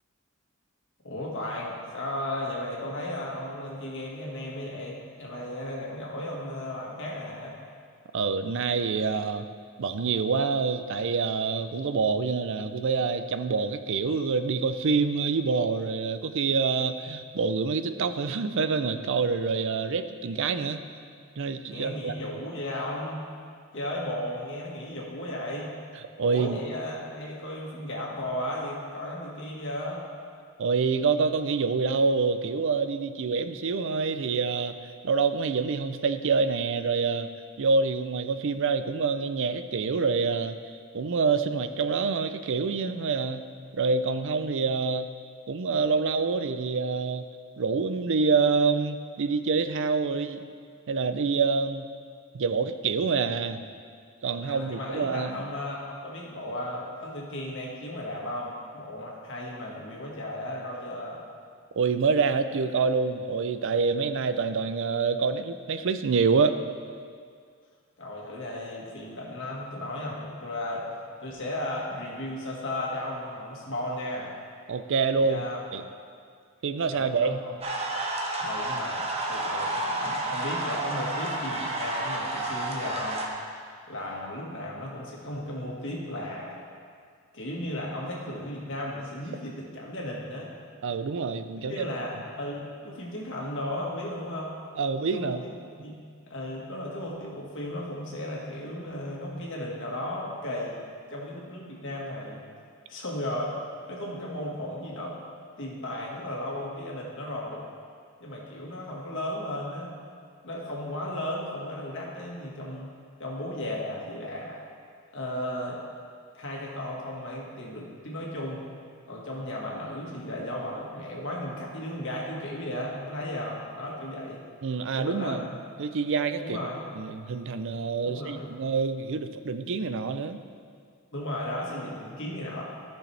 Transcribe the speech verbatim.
Ủa Toàn, sao giờ này tôi thấy ờ, ông lên chơi game với anh em như vậy? Giờ này ờ, rảnh rỗi ông ờ, làm khác rồi hả? ờ nay thì ờ, bận nhiều quá, tại ờ, cũng có bồ cho nên là cũng phải ờ, chăm bồ các kiểu, đi coi phim ờ, với bồ, rồi ờ, có khi ờ, bồ gửi mấy cái TikTok phải phải phải ngồi coi, rồi rồi ờ, rep từng cái nữa. Nên cho Nghe nên nghĩa là vụ vậy ông? Chơi bồ mà nghe nó nghĩa vụ quá vậy? Ủa ôi vậy hả? Hay đi coi phim rạp bò hả? Vậy coi Thám Tử Kiên chưa? ôi có có có nghĩa vụ gì đâu, kiểu ờ, đi đi chiều ém một xíu thôi, thì ờ, lâu lâu cũng hay dẫn đi homestay chơi nè, rồi ờ, vô thì ngoài coi phim ra thì cũng ờ, nghe nhạc các kiểu, rồi ờ, cũng ờ, sinh hoạt trong đó thôi các kiểu chứ thôi à. Rồi còn không thì ờ, cũng ờ, lâu lâu á thì thì ờ, rủ em đi ờ, đi đi chơi thể thao, rồi hay là đi ờ, chạy bộ các kiểu mà. Còn không À, nhưng thì mà cũng ý là ờ, ông ờ, ông có biết bộ ờ, Thám Tử Kiên đang chiếu ngoài rạp không? Bộ mà hay mà review quá trời á, coi chưa? ui mới ra hết chưa coi luôn, ui tại mấy nay toàn toàn ờ, coi Net- Netflix nhiều á. Coi thử đây, phim đỉnh lắm, tôi nói không? Tôi ờ, tôi sẽ ờ, review sơ sơ cho ông, không spoil nha. Ok Thì luôn. ờ, Phim nó sao vậy? ông ông ừ nhưng mà từ từ ông, ông biết là cái mô típ phim Việt Nam của mình từ xưa đến giờ không, là lúc nào nó cũng sẽ có một cái mô típ là kiểu như là ông thấy thường ở Việt Nam mình sẽ viết về tình cảm gia đình á, ờ Đúng rồi, mình cảm như giác. là ừ cái phim Trấn Thành đó ông biết đúng không? ờ Biết cái nè. mô típ gì- ừ đó là cái mô típ bộ phim nó cũng sẽ là kiểu ờ, có một cái gia đình nào đó bất kỳ trong cái đất nước Việt Nam này, xong rồi nó có một cái mâu thuẫn gì đó tiềm tàng rất là lâu trong cái gia đình đó rồi, nhưng mà kiểu nó không có lớn lên á, nó không quá lớn, nó không quá gay gắt á, như trong trong Bố Già thì là ờ, hai cha con không phải tìm được tiếng nói chung, còn trong Nhà Bà Nữ thì là do bà mẹ quá nghiêm khắc với đứa con gái, kiểu kiểu vậy á, ông có thấy không đó, kiểu vậy. Ừ, à Nhưng mà đúng rồi, nó cái chia giai các đúng kiểu, rồi, hình thành ờ, đúng xây rồi, dựng ờ, kiểu được định kiến này nọ nữa. đúng rồi đó, xây dựng định kiến này nọ.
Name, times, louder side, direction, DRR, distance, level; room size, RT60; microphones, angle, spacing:
voice 1, 1.0-7.6 21.7-23.3 23.7-25.7 26.2-30.0 54.4-61.2 68.0-70.9 71.2-74.3 75.1-75.6 76.9-77.6 78.4-83.2 83.9-86.6 87.3-90.5 91.6-94.6 95.1-95.4 95.8-95.9 96.3-100.7 101.1-102.4 102.9-103.6 103.9-105.2 105.6-107.6 108.2-110.0 110.4-112.9 113.2-114.6 115.1-115.8 116.3-118.6 119.1-124.4 125.0-125.4 126.4-126.8 128.0-128.5 131.1-132.6, left 1 dB, 60° left, -3 dB, 1.8 m, -35 dB
voice 2, 8.1-9.5 9.8-20.8 21.4-22.1 26.2-26.6 30.6-34.8 35.0-37.3 37.6-40.6 40.9-43.5 43.7-45.1 45.5-47.3 47.6-50.4 50.9-51.9 52.3-53.6 54.2-55.4 61.8-66.6 74.7-75.4 75.7-75.8 76.6-77.4 90.8-91.9 94.8-95.4 124.6-125.5 125.8-126.6 127.0-130.4, right 4 dB, 60° right, 10 dB, 0.5 m, -26 dB
sound 1, 77.6-83.3, right 1 dB, 30° right, 1.0 m, -30 dB
13.5 x 6.3 x 3.3 m, 2.1 s
head